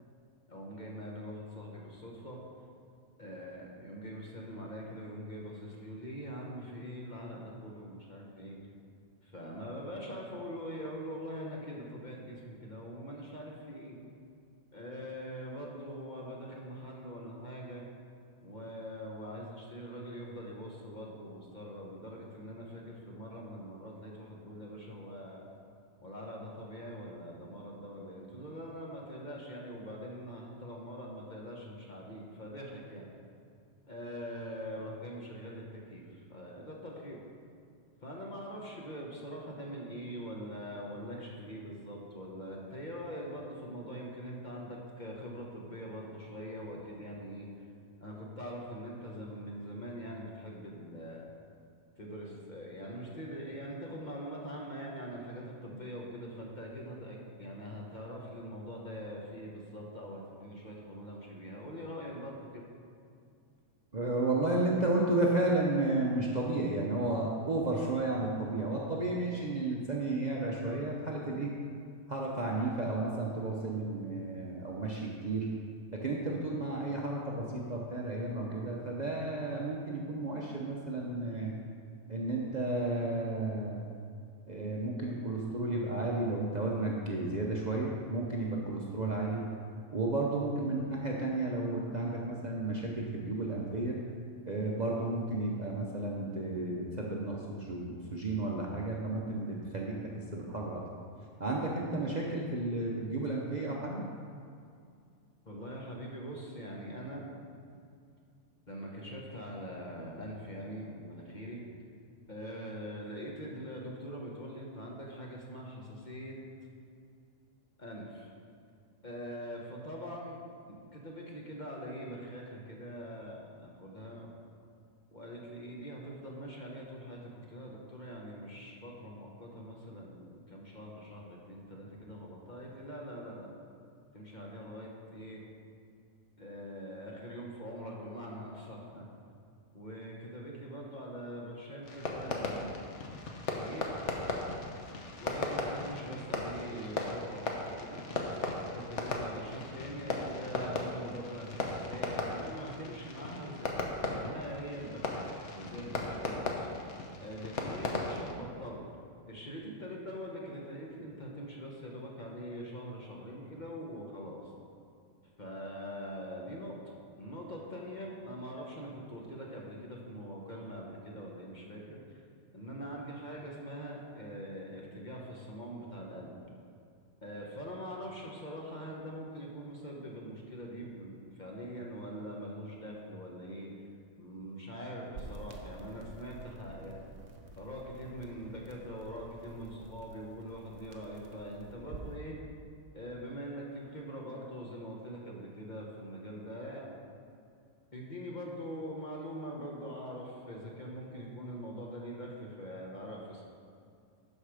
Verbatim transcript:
اقوم جاي مقابل واحد صاحبي بالصدفه، آه، يقوم جاي بيسلم عليا كده ويقوم جاي باصص لي يقول لي ايه يا عم في ايه العرق ده كله ومش عارف ايه. فانا مبقاش عارف اقول له ايه، اقول له والله انا كده طبيعه جسمي كده وما اناش عارف في ايه. آه برضه هو بقى داخل محل ولا حاجه و... وعايز اشتري، الراجل يفضل يبص برضه ومستغرب، لدرجه ان انا فاكر في مره من المرات لقيت واحد بيقول لي يا باشا هو هو العرق ده طبيعي ولا ده مرض ده ولا ايه؟ قلت له لا لا ما تقلقش يعني، وبعدين حتى لو مرض ما تقلقش مش عليك، فضحك يعني. آه راح جاي مشغل التكييف، آه ده التقييم. فانا ما اعرفش ب- بصراحه تعمل ايه ولا ولا اكشف ايه بالظبط، ولا انت ايه رايك برضه في الموضوع؟ يمكن انت عندك خبره طبيه برضه شويه، واكيد يعني ايه، انا كنت اعرف ان انت زم من زمان يعني بتحب ال- تدرس، يعني مش تدرس يعني تاخد معلومات عامه يعني عن الحاجات الطبيه وكده، فانت اكيد هت- يعني هتعرف لي الموضوع ده فيه إيه بالظبط، او هتديني شويه حلول امشي بيها. قول لي رايك برضه كده. آه، والله اللي انت قلته ده فعلا آه، مش طبيعي، يعني هو اوفر شويه عن الطبيعي. والطبيعي ماشي ان الانسان يعرق شويه في حاله الايه، حركه عنيفه، او مثلا طلوع سلم آه، او مشي كتير. لكن انت بتقول مع اي حركه بسيطه بتاع ايام او كده، فده ممكن يكون مؤشر مثلا آه، ان انت آه، ممكن الكوليسترول يبقى عالي. لو انت وزنك زيادة شوية ممكن يبقى الكوليسترول عالي. وبرضه ممكن من ناحية تانية لو انت عندك مثلا مشاكل في الجيوب الأنفية، آه، برضه ممكن يبقى مثلا ت- بتسبب نقص أكسو- أكسجين ولا حاجة، فممكن تخليك تحس بالحر أكتر. عندك انت مشاكل في ال- في الجيوب الأنفية أو حاجة؟ والله يا حبيبي بص، يعني انا لما كشفت على انفي يعني ومناخيري، آه لقيت الدكتوره بتقول لي انت عندك حاجه اسمها حساسيه انف. آه فطبعا كتبت لي كده على ايه بخاخه كده اخدها، وقالت لي ايه دي هتفضل ماشي عليها طول حياتك. قلت لها يا دكتوره يعني مش فتره مؤقته، مثلا كام شهر، شهر اتنين تلاته كده وهبطلها؟ قالت لي لا لا لا لا، تمشي عليها لغايه ايه، آه اخر يوم في عمرك بمعنى اصح. وكتبت لي برضو على برشام كده عليه ولا مش بس عليه، كتبت لي علشان تاني آه، عشان البطنة الحساسية، علشان ما تمشي معاها معناها هي البتاعة زي البتاعة. الاتنين عشان بطلت. الشريط التالت ده هو اللي كانت قالت لي انت هتمشي بس يا دوبك عليه شهر شهرين كده وخلاص. فدي نقطة. النقطة التانية أنا ما أعرفش، أنا كنت قلت لك قبل كده في مكالمة قبل كده ولا إيه مش فاكر، إن أنا عندي حاجة اسمها آه، ارتجاع في الصمام بتاع القلب. آه، فأنا ما أعرفش بصراحة هل ده ممكن يكون مسبب المشكلة دي ب- فعليا ولا ملهوش دخل ولا إيه. م- مش عارف بصراحة، يعني أنا سمعت ح- آراء كتير من دكاترة وآراء كتير من صحابي وكل واحد ليه رأي. فأنت برضو إيه، آه، بما إنك ليك خبرة برضو زي ما قلت لك قبل كده في المجال ده، اديني برضو معلومة برضو أعرف إذا كان ممكن يكون الموضوع ده ليه دخل في العرق في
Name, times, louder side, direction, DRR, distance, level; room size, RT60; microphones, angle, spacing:
voice 1, 0.5-2.4 3.2-8.6 9.2-14.0 14.7-17.8 18.4-25.5 26.0-33.0 33.9-37.2 38.0-47.5 48.0-51.3 52.0-62.6 105.4-107.6 108.7-111.6 112.3-116.4 117.8-118.3 119.0-120.4 120.7-124.3 125.1-133.5 134.1-135.4 136.4-139.1 139.7-142.7 143.4-143.9 145.2-148.0 148.6-156.7 157.2-158.8 159.3-164.4 165.4-166.8 167.2-172.2 172.5-176.3 177.2-183.7 184.2-187.0 187.6-192.4 192.9-196.9 197.9-203.4, equal, 35° left, -2 dB, 1.2 m, -43 dB
voice 2, 63.9-71.5 72.1-75.5 75.9-81.5 82.1-83.8 84.5-89.4 89.9-93.9 94.4-100.8 101.4-104.0, right 2 dB, 40° right, -3 dB, 0.8 m, -32 dB
Fireworks, 141.8-158.3, left 3 dB, 60° left, 1.2 m, -37 dB
sound 1, 185.1-192.2, right 3 dB, 55° right, 1.1 m, -50 dB
12.0 x 4.9 x 4.9 m, 2.3 s
omnidirectional pair, 1.5 m